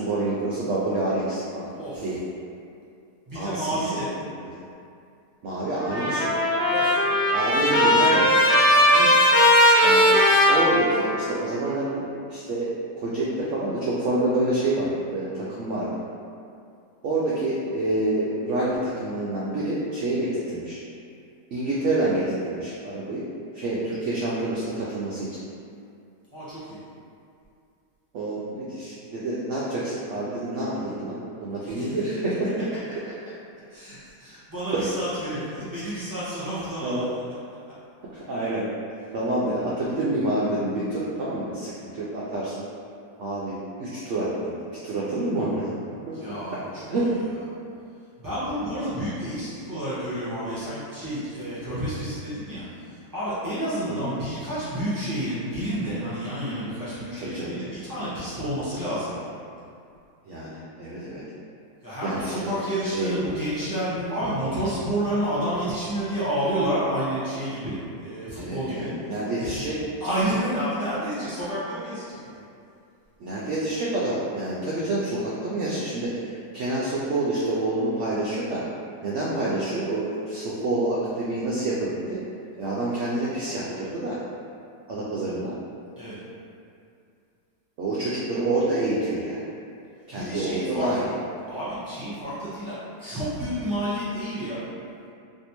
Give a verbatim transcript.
Orayı burası W Alex. Of. Bir de mavi de. Mavi anladın mısın? Mavi de oradaki işte o zaman işte Kocaeli'de falan da çok fazla böyle şey var, e, takım var. Oradaki e, rally takımlarından biri şeye getirtilmiş. İngiltere'den getirtilmiş arabayı. Şey, Türkiye Şampiyonası'nın katılması için. Aa çok iyi. O müthiş. Dedi ne yapacaksın abi? Dedi ne yapayım lan? Bunlar iyi. Bana bir saat verin. Benim bir saat sonra buradan alalım. Aynen. Tamam ben atabilir miyim abi dedim bir tur. Tamam mı? Sıkıntı yok atarsın. Abi üç tur attım. Bir tur atılır mı ona? Ya çok iyi. Ben bunu bu arada büyük bir eksiklik olarak görüyorum abi. Sen şey, e, Körfez Festivali dedin ya. Abi en azından birkaç büyük şehrin birinde, hani yan yana birkaç büyük şehirde bir tane pist olması lazım. Yani evet evet. Ya her yani, sokak yarışları, bu gençler, abi motor sporlarına adam yetişmiyor diye ağlıyorlar aynı şey gibi, e, futbol gibi. Nerede yetişecek? Aynen abi, nerede yetişecek? Sokakta mı yetişecek? Nerede yetişecek adam? Yani tabii canım sokakta mı yetişecek? Şimdi Kenan Sokoğlu işte oğlunu paylaşıyor da neden paylaşıyor? O Sokoğlu akademiyi nasıl yapabildi? E adam kendine pis yaptırdı da Adapazarı'na. Evet. O çocukları orada eğitiyor yani. Kendi şey var. Abi şeyin farklı değil ya. Çok büyük bir maliyet değil ya.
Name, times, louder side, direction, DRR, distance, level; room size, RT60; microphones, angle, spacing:
voice 1, 0.0-2.2 3.3-4.0 4.4-4.6 5.4-6.3 7.3-8.3 8.5-8.6 8.9-9.1 9.8-10.1 10.5-12.7 13.0-15.9 17.0-20.8 21.5-23.2 23.5-25.3 28.1-32.7 35.3-35.5 36.8-37.1 38.1-38.7 39.1-42.6 43.2-45.7 46.1-46.2 46.9-47.0 53.9-54.1 57.2-57.6 60.2-61.2 62.0-62.5 62.9-63.2 68.2-69.8 73.2-78.6 79.0-82.2 82.6-84.2 84.9-85.6 87.8-89.4 90.1-91.1, right 2 dB, 85° right, -7 dB, 0.6 m, -28 dB
voice 2, 3.3-4.1 6.6-7.3 26.3-26.8 31.6-31.8 33.7-37.0 46.2-46.6 48.2-52.6 53.1-59.3 61.8-68.9 69.4-69.5 70.0-72.2 86.0-86.1 90.1-91.1 91.5-94.6, right 1 dB, 15° right, -13 dB, 0.7 m, -30 dB
Trumpet, 5.8-11.4, left 1 dB, 45° left, 1.0 m, -18 dB
3.3 x 2.7 x 2.9 m, 2.4 s
omnidirectional pair, 1.8 m